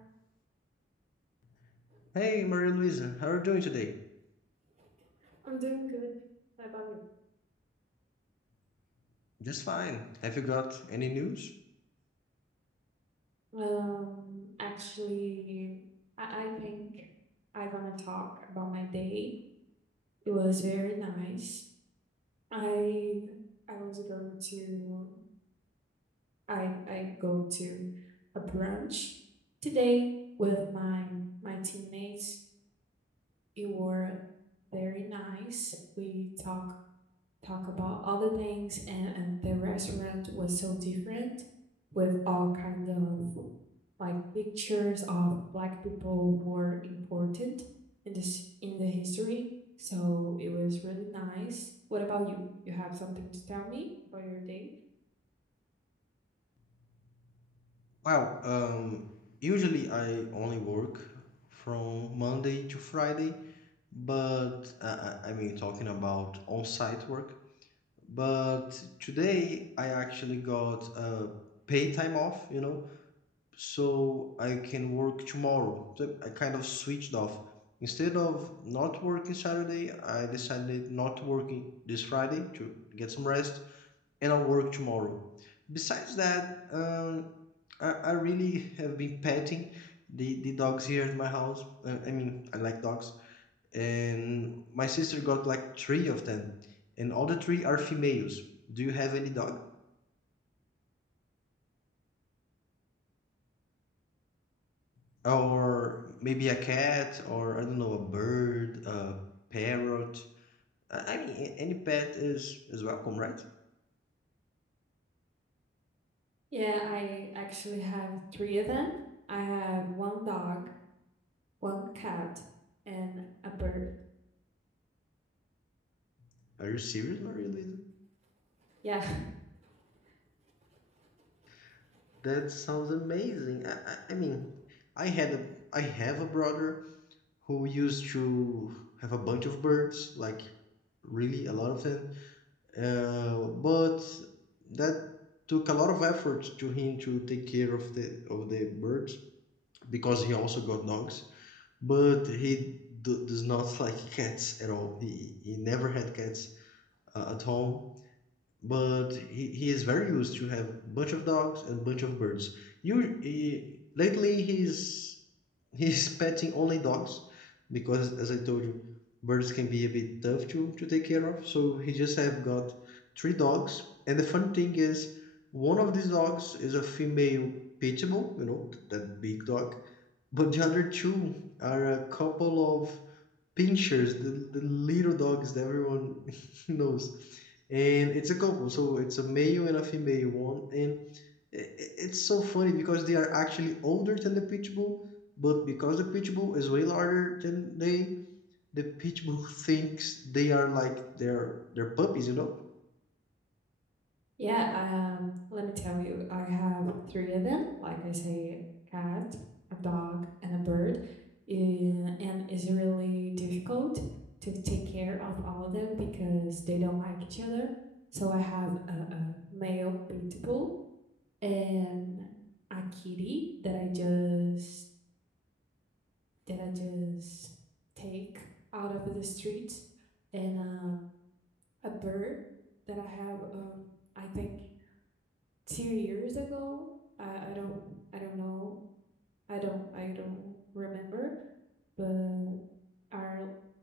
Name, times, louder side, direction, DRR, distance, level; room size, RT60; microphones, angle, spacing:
voice 1, 2.1-3.9 9.4-11.5 58.0-59.0 59.4-61.1 61.5-63.4 63.9-67.3 68.1-71.3 71.7-72.8 73.6-77.4 77.8-83.5 84.2-85.2 85.7-87.3 87.8-93.4 93.7-96.5 97.0-98.4 98.7-99.6 105.2-109.2 109.5-110.2 110.9-113.4 126.6-127.8 132.2-134.5 135.0-136.8 137.5-140.5 141.0-142.3 142.7-144.3 144.7-145.0 145.5-149.2 149.8-156.5 157.1-157.8 158.6-165.1 165.7-168.8 169.2-175.1 175.5-179.7 180.3-183.0 183.6-191.0 191.5-194.9 195.4-198.1 198.7-202.5, left 4 dB, 50° left, 7 dB, 0.3 m, -31 dB
voice 2, 5.4-6.1 6.6-7.0 13.5-15.8 16.2-17.1 17.5-19.3 20.3-21.6 22.5-23.4 23.7-25.2 26.5-27.8 28.3-29.1 29.6-30.1 30.4-32.4 33.6-34.2 34.7-36.6 37.4-41.3 41.9-43.2 44.0-47.5 48.1-49.4 49.8-53.9 54.1-54.7 116.5-118.9 119.3-120.7 121.6-122.3 122.9-123.2 123.6-123.9 128.8-129.3 204.4-208.6 208.9-209.2 209.8-211.1 211.5-213.9 214.4-217.7 218.1-220.7 221.4-222.3 222.7-224.8 226.5-227.5 228.0-228.5 228.7-229.8 230.3-231.0 231.8-232.3 232.9-233.9 234.2-234.6 235.7-236.9 237.2-238.8 239.5-241.3 242.0-242.6 243.1-243.5, right 1 dB, 40° right, 3 dB, 0.6 m, -34 dB
3.8 x 2.6 x 4.3 m, 0.86 s
head